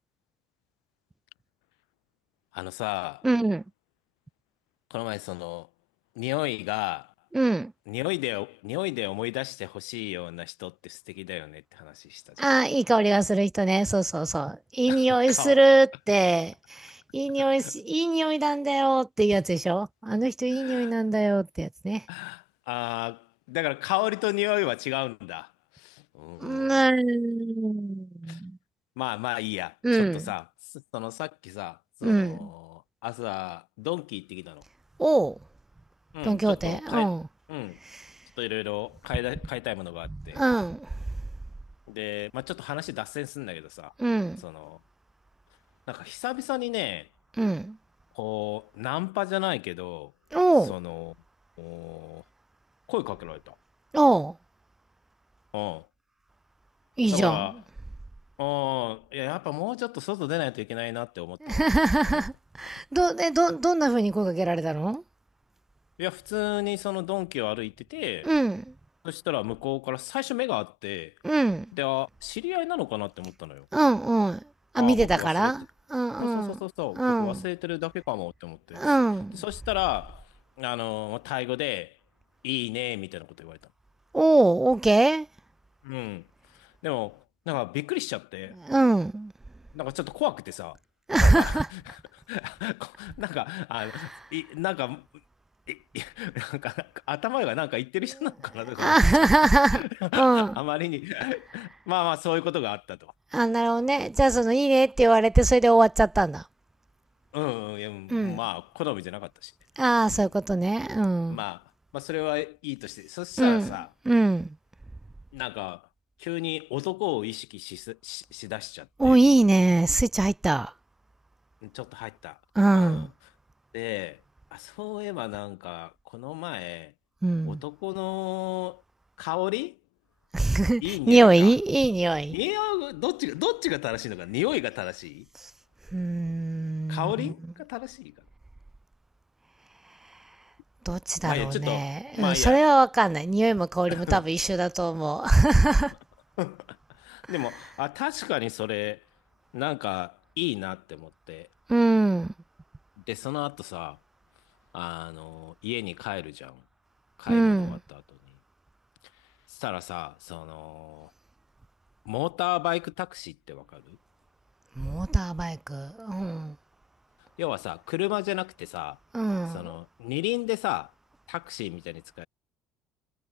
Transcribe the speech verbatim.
あのさ、うん、この前その、匂いが、うん。匂いで、匂いで思い出してほしいような人って素敵だよねって話したじゃん。ああ、いい香りがする人ね。そうそうそう。いい匂いす顔。るって、いい匂いし、いい匂いなんだよっていうやつでしょ。あの人いい匂いなんだよってやつね。ああ、だから香りと匂いは違うんだ。ううーん。ん。まあまあいいや。ちょっとうん。さ、そそのさっきさ、そうん。の、朝、ドンキ行ってきたの。おう。ドンうん、ちょっキホーテ。うと買い、ん。うん、ちょっといろいろ買いだ、買いたいものがあって。うん。で、まあちょっと話脱線するんだけどさ、うん。その、なんか久々にね、うん。こう、ナンパじゃないけど、おう。その、お声かけられた。おう。うん。いいじゃん。だから、うん、いや、やっぱもうちょっと外出ないといけないなって思ったの。ど、え、ど、どんな風に声かけられたの？いや、普通にそのドンキを歩いてて、うん。そしたら向こうから最初目があって、うん。で、あ、知り合いなのかなって思ったのよ。うんうん。あ、見あ、てた僕忘れて、から。うんそうそうそううん。そうそう、僕忘うん。れてるだけかもって思って。うん。そしたら、あのータイ語で、いいね、みたいなこと言われた。おー、オーケー。うん。でも、なんかびっくりしちゃって、うん。なんかちょっと怖くてさ、なんかこなんか、あの、い、なんか、い、いなんか、頭がなんか言ってる人なのかなとか思っちゃって。あうん。あまりにまあまあ、そういうことがあったと。あ、なるほどね。じゃあそのいいねって言われてそれで終わっちゃったんだ。うんうん、いや、うん。まあ、好みじゃなかったしね。ああ、そういうことね。うん。まあ、まあ、それはいいとして、そしうん。たらさ、うん。なんか、急に男を意識しす、し、しだしちゃっお、て、いいね。スイッチ入った。ちょっと入った。うん。うん。で、あ、そういえばなんか、この前、うん。男の香りいい匂い匂いか。いい匂い。匂い、どっちが、どっちが正しいのか、匂いが正しい、うー香りん。が正しいか。どっちだまあいいや、ろうちょっと、ね。うん、まあいいや。それはわかんない。匂いも香りも多分一緒だと思う。でも、あ、確かにそれ、なんかいいなって思って。うん。で、その後さ、あの、家に帰るじゃん。買い物終わっうん。た後に。そしたらさ、その、モーターバイクタクシーってわかる？モーターバイク。うん。要はさ、車じゃなくてさ、うん。その、二輪でさ、タクシーみたいに使える。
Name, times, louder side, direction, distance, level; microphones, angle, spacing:
voice 1, 2.5-3.3 4.9-5.7 6.2-7.1 7.9-12.4 14.9-15.6 17.4-17.7 20.5-20.9 22.1-25.5 25.7-26.9 28.3-28.4 29.0-30.4 30.7-34.6 36.1-37.1 37.5-37.8 38.4-40.4 41.9-43.9 44.4-44.8 45.9-47.1 48.1-50.1 50.7-51.2 51.6-52.2 52.9-53.5 55.5-55.9 57.1-57.6 58.4-61.7 62.1-62.2 66.0-68.3 69.0-71.1 71.7-73.7 74.8-75.5 76.2-79.0 79.3-80.3 80.6-81.9 82.4-83.6 85.8-86.3 86.6-88.6 89.7-90.8 91.2-95.0 95.7-98.9 99.7-103.1 107.3-109.5 110.1-110.3 111.3-111.6 111.9-113.9 115.3-115.8 116.2-119.2 121.6-122.4 122.7-123.1 123.7-124.2 124.5-126.9 127.5-128.8 129.2-129.8 130.8-131.5 132.3-135.3 136.9-138.1 141.2-142.6 143.9-144.3 146.4-149.0 149.5-151.5 153.1-154.0 154.7-156.6 157.2-158.0 159.5-161.1 162.1-164.0 167.4-169.0 169.5-170.9 171.3-172.3, left 30 dB, 80° left, 0.6 m, -32 dB
voice 2, 3.2-3.6 7.3-7.7 12.4-22.0 26.4-28.5 29.8-30.3 32.0-32.5 35.0-35.4 36.2-37.2 40.3-40.9 44.0-44.4 47.4-47.8 50.3-50.7 53.9-54.3 57.0-57.5 61.4-65.0 68.2-68.6 71.2-71.7 73.7-74.4 74.7-75.6 75.9-76.6 77.0-77.4 78.7-79.4 84.1-85.3 88.7-89.3 91.1-91.7 93.9-94.1 98.8-99.8 100.1-100.5 103.3-106.4 108.1-108.4 109.8-111.4 113.4-113.7 114.1-114.5 119.0-120.7 122.6-123.1 127.2-127.6 130.3-132.4 135.9-137.3 140.9-145.9 151.7-152.3 157.3-157.8 164.8-166.5 169.1-169.8, right 2 dB, 15° right, 0.4 m, -23 dB
hypercardioid pair, 75°, 3 cm